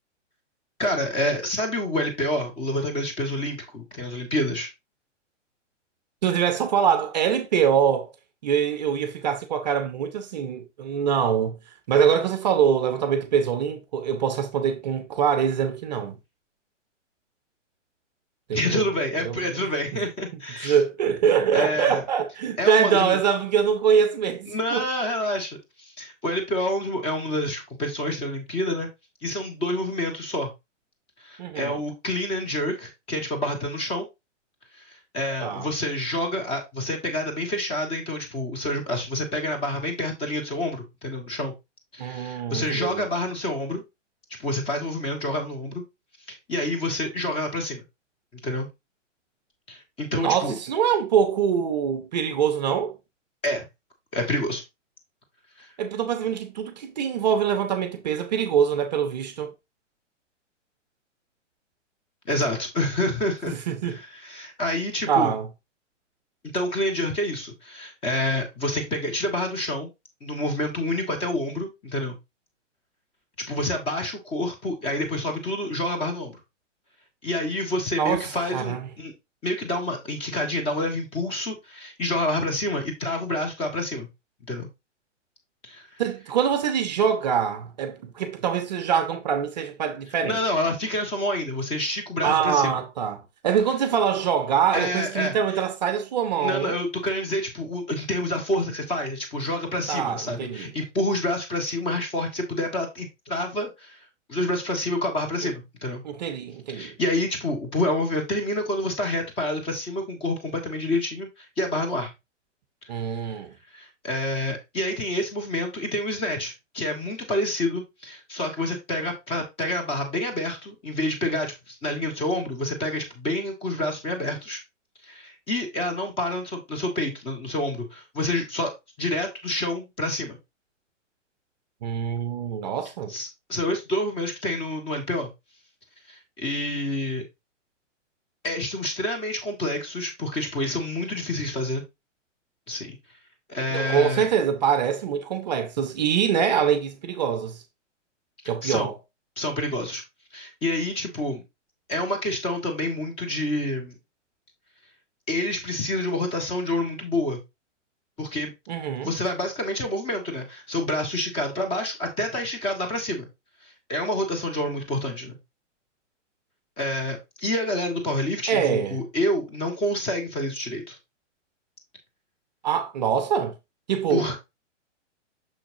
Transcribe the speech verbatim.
Cara, é, sabe o L P O, o levantamento de peso olímpico que tem nas Olimpíadas? Se eu tivesse só falado L P O, eu, eu ia ficar assim com a cara muito assim, não. Mas agora que você falou levantamento de peso olímpico, eu posso responder com clareza dizendo que não. Tudo Entendeu? bem, é, é Eu. tudo bem. É, é uma Perdão, das... essa porque eu não conheço mesmo. Não, relaxa. O L P O é um- é uma das competições da Olimpíada, né? E são dois movimentos só. É Uhum, o clean and jerk, que é tipo a barra tá no chão. É, tá. você joga, a- você é pegada bem fechada, então tipo, o seu- a- você pega na barra bem perto da linha do seu ombro, entendeu? No chão. Hum, Você joga a entendi. barra no seu ombro, tipo, você faz o movimento, joga no ombro, e aí você joga ela pra cima, entendeu? Então, Nossa, tipo, isso não é um pouco perigoso, não? é, é perigoso. É porque eu tô percebendo que tudo que tem, envolve levantamento de peso é perigoso, né? Pelo visto. Exato. Aí, tipo, Tá. então o clean and jerk é isso. É, você tem que pegar, tira a barra do chão, no movimento único até o ombro, entendeu? Tipo, você abaixa o corpo, aí depois sobe tudo, joga a barra no ombro. E aí você meio que Nossa, faz um, cara. um- meio que dá uma enquicadinha, dá um leve impulso e joga a barra pra cima e trava o braço com ela pra cima, entendeu? Quando você diz jogar, é porque talvez esse jargão pra mim seja pa- Não, não, diferente. ela fica na sua mão ainda, você estica o braço pra cima. Ah, tá. É porque quando você fala jogar, eu penso que É, é. literalmente ela sai da sua Não, não, mão. eu tô querendo dizer, tipo, o- em termos da força que você faz, é, tipo, joga pra cima, Tá, sabe? entendi. Empurra os braços pra cima o mais forte que você puder pra, e trava os dois braços pra cima com a barra pra cima, entendeu? Entendi, entendi. E aí, tipo, o pu- o movimento termina quando você tá reto, parado pra cima, com o corpo completamente direitinho e a barra no ar. Hum, É, e aí tem esse movimento e tem o snatch, que é muito parecido, só que você pega, pra- pega a barra bem aberto, em vez de pegar tipo, na linha do seu ombro, você pega tipo, bem com os braços bem abertos e ela não para no seu, no seu peito, no, no seu ombro. Você só direto do chão pra cima. hum, nossa. S- São esses dois movimentos que tem no, no L P O. E é, são extremamente complexos, porque tipo, eles são muito difíceis de fazer. Sim. Com É, certeza, parece muito complexos. E, né, além disso, perigosos. Que é o são, pior. são perigosos. E aí, tipo, é uma questão também muito de. Eles precisam de uma rotação de ombro muito boa. Porque Uhum. você vai basicamente no movimento, né? Seu braço esticado pra baixo até tá esticado lá pra cima. É uma rotação de ombro muito importante, né? É, e a galera do powerlifting, É. vulgo eu, não consegue fazer isso direito. Ah, nossa. Tipo, Por,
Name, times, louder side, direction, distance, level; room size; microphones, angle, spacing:
voice 1, 0.8-4.7 18.5-20.8 21.5-22.0 22.6-23.2 24.5-28.9 29.2-30.5 31.2-34.0 34.9-41.5 41.9-43.8 44.4-45.8 46.3-47.8 48.4-48.7 49.7-50.6 53.4-53.6 54.1-54.6 55.6-55.7 62.2-63.5 63.9-65.4 66.5-69.9 70.2-72.1 73.5-76.4 77.2-79.1 79.4-84.1 84.5-84.7 85.6-86.0 90.2-92.7 94.7-95.4 96.4-104.0 104.3-106.0 106.7-112.1 113.7-124.6 125.0-128.7 129.0-130.4 133.1-135.3 136.1-137.2 138.4-141.8 142.7-143.0 143.5-144.3 148.6-148.9 149.4-150.0 150.3-151.4 151.9-153.9 155.3-157.4 158.2-158.5 159.0-163.3 163.9-165.4 166.8-171.0 174.1-174.3, left 1 dB, 15° left, 1.4 m, -28 dB
voice 2, 6.2-8.1 8.4-11.6 11.9-16.2 18.5-18.9 19.2-19.6 20.6-24.8 31.4-31.8 35.4-35.7 42.0-43.1 50.1-52.9 55.8-59.5 63.5-64.0 65.1-65.5 78.0-78.9 86.0-90.4 92.2-96.8 99.9-100.7 106.0-107.0 112.9-113.5 131.8-133.1 143.7-147.6 148.5-148.9 158.7-159.1 168.5-169.0 172.6-173.5 173.9-174.4, right 8 dB, 35° right, 0.7 m, -24 dB
6.4 x 6.1 x 2.7 m
figure-of-eight pair, 120°, 37 cm